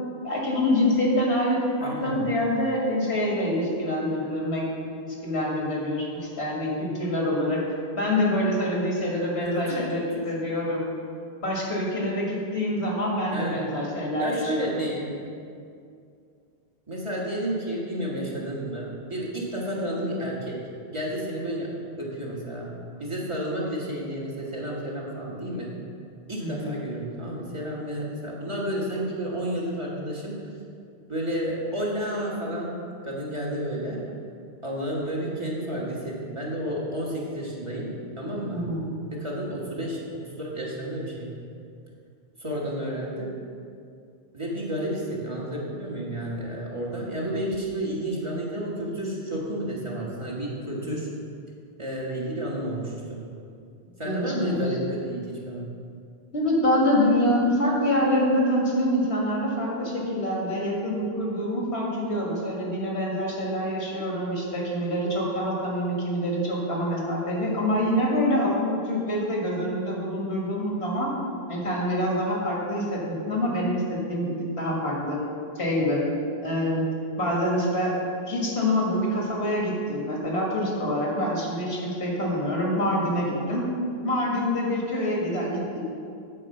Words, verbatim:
Belki bunu cinsiyetten ayrıcalıktan ziyade, eee, şeyle ilişkilendirilmek ilişkilendirilebilir ister kültürler olarak. Ben de böyle söylediği şeylere benzer şeyler Evet. hissediyorum. Başka ülkelere gittiğim zaman ben de Evet. benzer şeyler Ya, şöyle yaşıyorum. diyeyim mesela diyelim ki, bilmiyorum yaşadın mı? Bir ilk defa tanıdığın bir erkek geldi seni böyle öpüyor mesela. Bize sarılmak bile şey değil mesela selam selam falan değil mi? Hı İlk defa hı. görüyorum, tamam mı? Selam ve mesela bunlar böyle sanki böyle on yıllık arkadaşım. Böyle "Hola" falan kadın geldi böyle. Allah'ım böyle bir kendimi farklı hissettim. Ben de o on sekiz yaşındayım, tamam Hı mı? hı. Ve kadın otuz beş otuz dört yaşlarında bir şey. Sonradan öğrendim. Ve bir garip hissettim, anlatabiliyor muyum yani, eee, orada? Ya, bu benim için böyle ilginç bir anıydı ama kültür şoku mu desem artık sana, bir kültür eee, ile ilgili anım olmuştu. Sende var mı böyle garip, böyle ilginç bir anın? Evet, ben de dünyanın farklı yerlerinde tanıştığım insanlarla farklı şekillerde yakınlık kurduğumu fark ediyorum. Söylediğine benzer şeyler yaşıyorum. İşte kimileri çok daha samimi, kimileri çok daha mesafeli. Ama yine böyle aslında Türkleri de göz önünde bulundurduğumuz zaman yani kendini biraz daha farklı hissetmişsin ama benim hissettiğim bir tık daha farklı şey gibi. Ee, Bazen işte hiç tanımadığım bir kasabaya gittim. Mesela turist olarak ben şimdi hiç kimseyi tanımıyorum. Mardin'e gittim. Mardin'de bir köye gider gittik.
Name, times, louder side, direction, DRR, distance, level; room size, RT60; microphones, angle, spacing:
voice 1, 0.2-4.6 5.0-6.1 6.4-7.6 8.0-10.8 11.4-14.7 26.4-26.7 38.5-38.9 50.8-51.0 54.0-54.6 56.3-71.1 71.5-74.3 74.6-75.2 75.6-76.0 76.4-76.8 77.2-77.9 78.2-83.6 84.0-85.8, left 1 dB, 85° left, -3 dB, 2.0 m, -26 dB
voice 2, 1.8-2.2 9.4-10.0 13.3-13.6 14.2-15.1 16.9-20.6 20.9-21.7 22.0-22.7 23.0-25.7 26.3-30.3 31.1-32.8 33.0-34.0 34.6-38.7 39.1-41.3 42.4-43.3 44.3-51.1 51.8-53.2 54.0-55.6, right 1 dB, 30° right, -4 dB, 1.4 m, -31 dB
8.5 x 4.6 x 6.5 m, 2.4 s
omnidirectional pair, 1.1 m